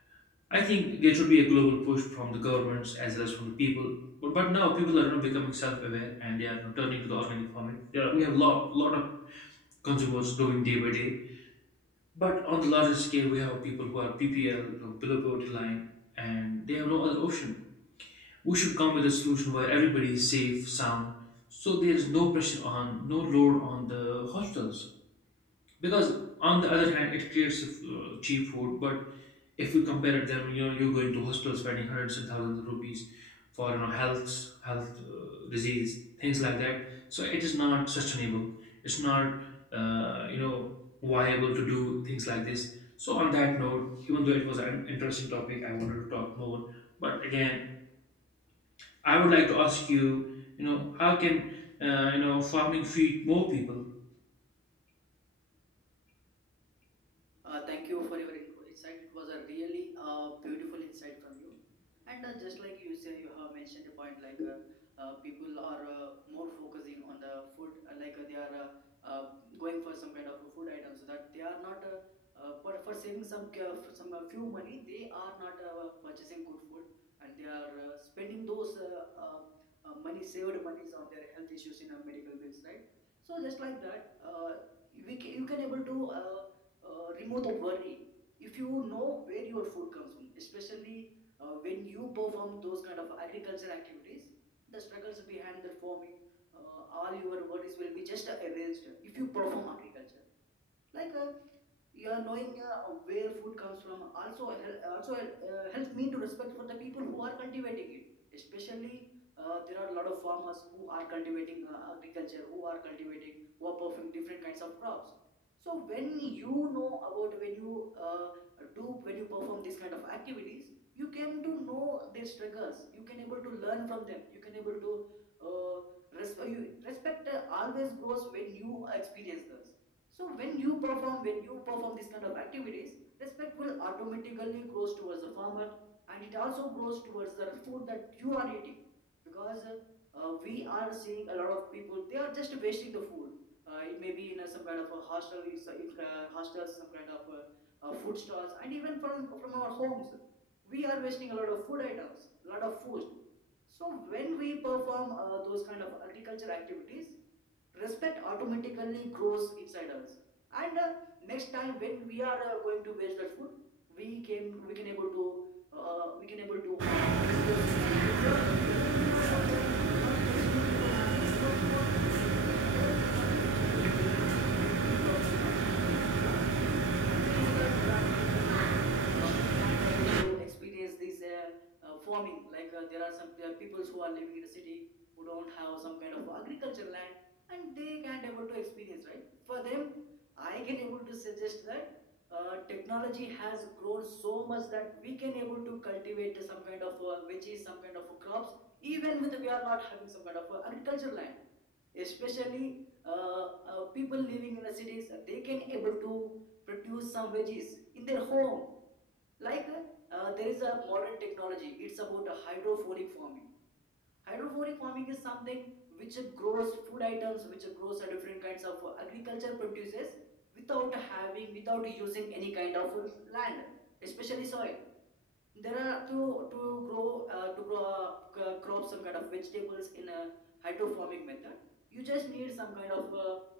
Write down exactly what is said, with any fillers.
I think there should be a global push from the governments as well as from the people. But, but now people are, you know, becoming self-aware, and they are, you know, turning to the organic farming. There are, we have a lot, lot of consumers growing day by day. But on the larger scale, we have people who are P P L, you know, below poverty line, and they have no other option. We should come with a solution where everybody is safe, sound, so there is no pressure on, no load on the hospitals. Because on the other hand, it creates uh, cheap food, but if we compare it, then you know you're going to hospital spending hundreds and thousands of rupees for, you know, health, health uh, disease, things like that. So it is not sustainable. It's not uh, you know viable to do things like this. So on that note, even though it was an interesting topic, I wanted to talk more. But again, I would like to ask you, you know, how can uh, you know farming feed more people? Uh, thank you for your in- insight. It was a really uh, beautiful insight from you. And uh, just like you say, you have mentioned a point like uh, uh, people are uh, more focusing on the food, uh, like uh, they are uh, uh, going for some kind of food items, so that they are not. Uh, uh, for, for saving some ca- f- some uh, few money, they are not uh, purchasing good food, and they are uh, spending those uh, uh, uh, money saved monies on their health issues in uh, medical bills, right? So just like that, uh, we can, you can able to uh, uh, remove the worry if you know where your food comes from, especially uh, when you perform those kind of agriculture activities. The struggles behind that farming, uh, all your worries will be just erased if you perform agriculture. Like uh, you are knowing uh, where food comes from also hel- also hel- uh, helps me to respect for the people who are cultivating it, especially uh, there are a lot of farmers who are cultivating uh, agriculture, who are cultivating, who are performing different kinds of crops. So when you know about, when you uh, do, when you perform this kind of activities, you can to know their struggles, you can able to learn from them, you can able to uh, res- uh, you, respect uh, always grows when you experience this. So when you perform, when you perform this kind of activities, respect will automatically grows towards the farmer, and it also grows towards the food that you are eating. Because uh, uh, we are seeing a lot of people, they are just wasting the food. Uh, it may be in uh, some kind of a hostel, is, uh, in uh, hostels, some kind of uh, uh, food stalls, and even from from our homes, we are wasting a lot of food items, a lot of food. So when we perform uh, those kind of agriculture activities, respect automatically grows inside us. And uh, next time when we are uh, going to waste that food, we can we can able to uh, we can able to uh, use those food in future, because of uh, not wasting uh, those food. We can able to contribute to the future of the country. And this is the advantage of uh, uh, not able to experience this uh, uh, farming. Like uh, there are some there are peoples who are living in the city who don't have some kind of agriculture land, and they can't able to experience, right? For them, I can able to suggest that uh, technology has grown so much that we can able to cultivate some kind of uh, veggies, some kind of uh, crops, even with we are not having some kind of uh, agriculture land. Especially uh, uh, people living in the cities, they can able to produce some veggies in their home. Like uh, uh, there is a modern technology, it's about a hydroponic farming. Hydroponic farming is something which grows food items, which grows uh, different kinds of uh, agriculture produces without having, without using any kind of uh, land, especially soil. There are to to grow uh, to grow uh, c- crop some kind of vegetables in a hydroponic method. You just need some kind of uh,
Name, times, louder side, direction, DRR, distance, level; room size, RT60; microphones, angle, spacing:
voice 1, 0.5-3.9 4.2-9.5 9.8-11.5 12.2-15.8 16.1-17.5 18.0-21.1 21.5-24.8 25.8-29.3 29.6-35.9 36.2-38.5 38.8-40.6 41.0-42.6 43.0-47.6 49.0-50.2 50.6-53.8 64.4-64.5, left 3 dB, 35° left, -3 dB, 0.5 m, -29 dB
voice 2, 57.4-61.5 62.1-64.6 65.0-68.7 69.0-72.0 72.3-76.8 77.2-79.4 79.8-82.8 83.3-84.6 84.9-86.4 86.8-88.0 88.4-91.0 91.4-94.2 94.7-96.1 96.5-100.0 100.9-101.3 101.9-108.0 108.3-109.0 109.4-113.3 113.6-115.0 115.6-118.3 118.6-120.7 121.0-125.0 125.4-125.8 126.1-129.6 130.1-132.9 133.2-135.7 136.1-138.7 139.3-139.8 140.1-143.3 143.7-147.4 147.8-150.0 150.6-153.0 153.7-157.1 157.7-160.1 160.5-160.9 161.2-163.5 163.9-165.4 165.7-169.7 170.0-172.0 172.6-174.2 174.6-176.2 177.0-178.7 179.1-181.5 181.8-184.8 185.2-187.1 187.5-189.2 189.5-189.9 190.4-191.8 192.3-198.5 198.8-201.3 201.9-202.7 203.0-206.3 206.7-208.6 209.4-209.8 210.1-213.5 214.2-215.6 215.9-220.1 220.5-223.7 224.0-224.8 225.5-230.3 230.6-231.5 231.9-233.3, right 1 dB, 55° right, 1 dB, 0.7 m, -39 dB
sound 1, 166.8-180.2, right 4 dB, 75° right, 0.3 m, -30 dB
2.8 x 2.6 x 2.7 m, 0.81 s
head